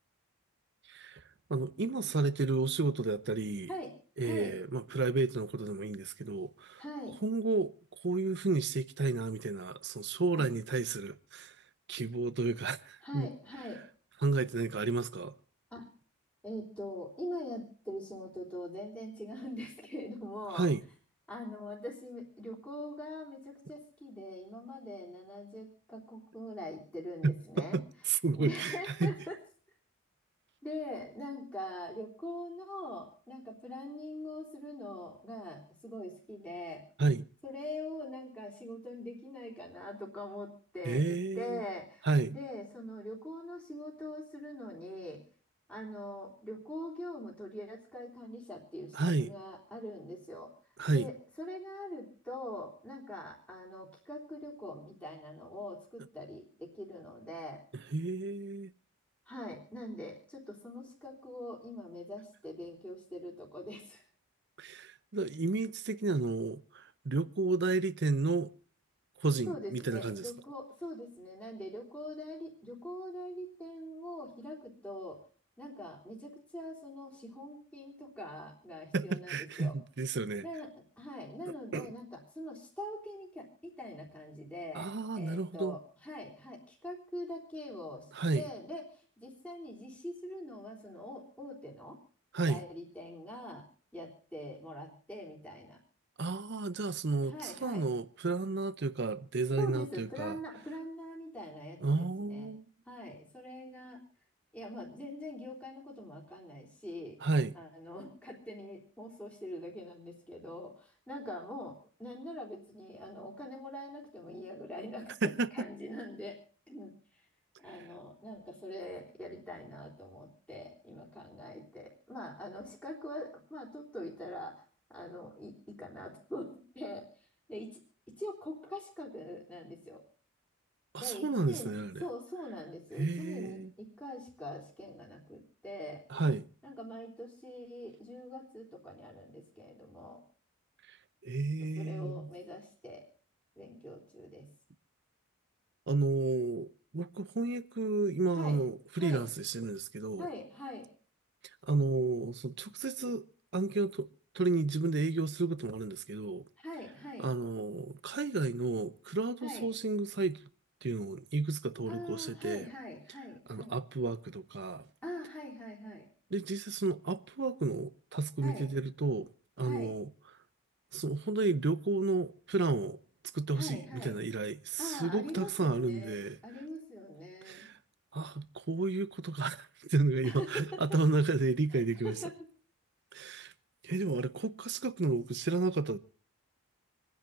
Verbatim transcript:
あの、今されてるお仕事であったり、はい、はい、えー、まあ、プライベートのことでもいいんですけど、はい、今後、こういうふうにしていきたいな、みたいな、その将来に対する希望というかうんはい、はい。考えて何かありますか？あ、えっと、今やってる仕事と全然違うんですけれども、はい、あの、私、旅行がめちゃくちゃ好きで、今までななじゅっカ国ぐらい行ってるんですね。すごい。はい、で、なんか旅行のなんかプランニングをするのがすごい好きで、はい、それをなんか仕事にできないかなとか思っていえー、て、はい、で、その旅行の仕事をするのに、あの旅行業務取扱管理者っていう資格はい、があるんですよ。はい、で、それがあると、なんかあの企画旅行みたいなのを作ったりできるので、えー、はい。なんで、ちょっとその資格を今目指して勉強してるとこです。だイメージ的にあの、旅行代理店の個そうで人みたいな感すね。じですか？旅行、そうですね。なんで、旅行代理、旅行代理店を開くと、なんかめちゃくちゃその資本金とかが必要なんですよ。ですよね。な、はい。なので、なんかその下請けみたいみたいな感じで、ああ、なるほど。えっと、はい、はい。企画だけをしはい、て、で、実際に実施するのは、その大大手のはい。代理店がやってもらってみたいな。ああ、じゃあそのはい、ツアーはい。のプランナーというかデザイナーといそうです。うか、プランナー、プランナーみたいなやあつですね。あ、はい。それが、いや、まあ、全然業界のこともわかんないし、はい。あの、勝手に妄想してるだけなんですけど、なんかもう、なんなら別に、あの、お金もらえなくてもいいやぐらいな感じなんで、うんあの、なんかそれやりたいなと思って今考えて、まあ、あの資格は、まあ、取っといたらあのいい、いいかなと思ってで一、一応国家資格なんですよ。あ、でそうなんですね、あ1れ。年そうそうなんですよへいちねんにえ、いっかいしか試験がなくってはい。なんか毎年じゅうがつとかにあるんですけれどもえそれを目え、指して勉強中です。あのー僕翻訳、今、あの、はいフリーランスではいしてるんですけど、はいはいあのーその直接案件をと取りに自分で営業することもあるんですけど、はいはいあのー海外のクラウドソーはい。シングサイトっていうのをいくつか登あ録をしてあ、はいて、はいはいあの、アッはい。プワークとか、ああ、はいはいはい。で、実際そのアップワークのタスク見ててはいると、あはいの、その本当に旅行のプランを作ってほはいしいみたいな依はい。頼、すああ、あごくたくりますよさんあるんね。で、ありますよね。あ、こういうことかっていうのが今、頭の中で理解できました。え、でもあれ国家資格の僕知らなかった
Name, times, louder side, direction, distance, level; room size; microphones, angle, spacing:
voice 1, 0.9-1.2 1.5-3.7 4.2-6.8 7.2-7.7 8.0-11.5 11.9-13.3 14.2-15.3 20.5-20.8 27.2-29.1 37.0-37.2 40.9-41.6 42.1-42.4 48.9-49.3 50.8-51.1 57.9-58.7 64.6-68.5 69.2-70.2 78.9-80.4 81.7-81.9 84.7-85.8 88.2-88.5 92.3-92.6 96.2-100.3 101.8-102.6 107.2-107.5 115.2-115.5 130.9-131.9 133.0-133.7 136.1-136.5 140.9-141.0 141.2-142.3 145.9-150.3 151.6-153.2 153.5-154.1 154.3-156.4 157.2-160.4 160.8-162.7 163.5-164.9 166.3-169.3 169.6-170.1 170.9-173.0 173.3-176.4 177.5-177.7 178.1-182.2 183.1-183.5 183.8-186.0, right 3 dB, 50° right, 0.6 m, -32 dB
voice 2, 4.2-4.5 6.8-7.2 10.4-10.5 13.0-13.8 15.7-15.9 16.4-20.7 21.3-27.8 28.4-29.4 30.6-36.8 37.4-45.2 45.7-50.5 50.9-57.6 59.3-64.0 69.5-75.2 75.6-79.8 80.4-88.1 88.3-92.0 92.4-93.6 93.9-95.8 97.3-97.9 99.6-102.5 102.9-104.0 104.5-107.1 107.5-111.7 112.0-116.4 116.7-116.9 117.6-124.6 124.9-127.8 128.2-130.0 131.0-131.7 132.0-136.0 136.6-140.2 141.8-143.1 143.6-144.5 148.4-148.6 149.0-149.2 150.2-150.9 156.6-157.3 159.4-159.7 161.9-163.8 165.0-166.1 168.4-168.7 169.6-169.9 173.5-174.2 174.8-177.7 180.2-180.8 181.7-182.5, left 1 dB, 5° left, 3.5 m, -43 dB
28.5 x 10.5 x 2.6 m
head